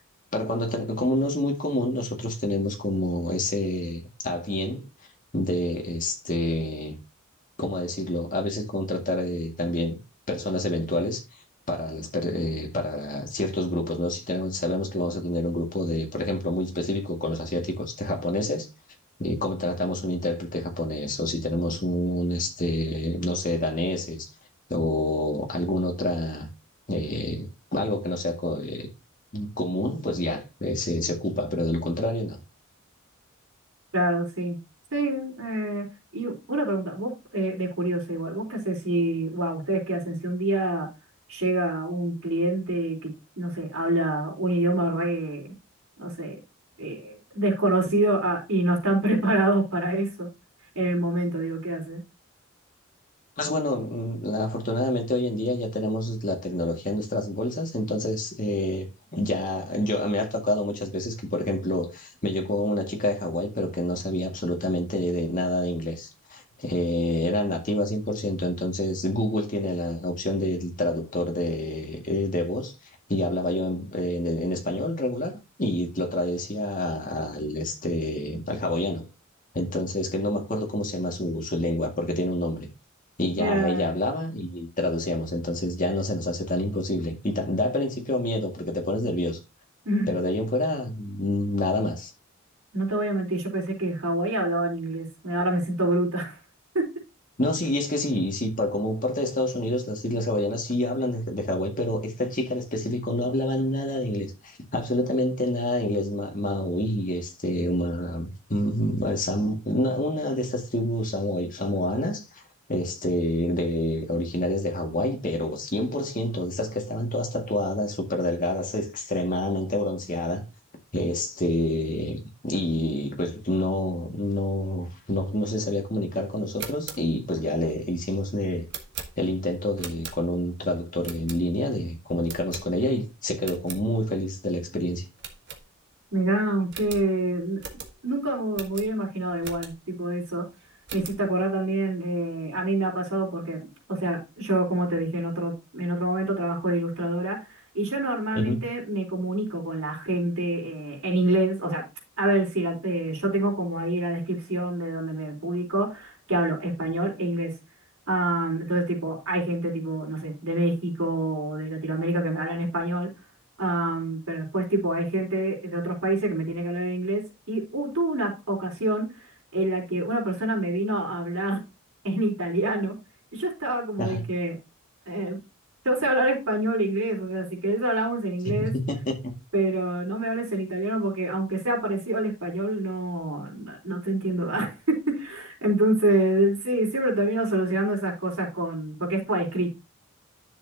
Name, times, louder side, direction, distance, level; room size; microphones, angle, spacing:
voice 1, 0.3-4.8 5.3-7.0 7.6-10.0 10.3-11.2 11.7-18.7 19.2-24.3 24.7-26.5 26.9-28.9 29.3-32.4 53.4-72.7 73.1-79.1 79.5-82.7 83.2-89.4 90.1-92.1 97.4-112.2 112.7-120.4 120.9-122.2 122.4-128.7 129.2-135.0 148.3-148.6 174.0-174.2 178.5-179.1, left 1 dB, 40° left, 1.9 m, -27 dB
voice 2, 33.9-34.6 34.9-35.8 36.1-40.9 41.3-45.5 46.0-46.4 46.8-50.3 50.8-52.0 83.4-83.9 89.8-90.1 92.7-96.4 96.7-96.9 136.1-137.6 138.0-140.5 140.9-143.6 143.9-151.8 152.2-157.5 158.1-163.1 163.6-169.1 169.5-171.6 172.0-172.9 173.3-174.5 175.1-175.4 175.8-178.7 179.5-189.7, right 1 dB, 80° right, 4.0 m, -26 dB
sound 1, 126.4-130.6 131.0-131.8 132.2-133.0 133.3-133.8 134.3-134.4 134.6-134.7 135.2-136.1 136.3-136.4 136.7-140.0 140.4-141.3, right 6 dB, 55° right, 1.4 m, -41 dB
10.0 x 7.0 x 2.8 m
head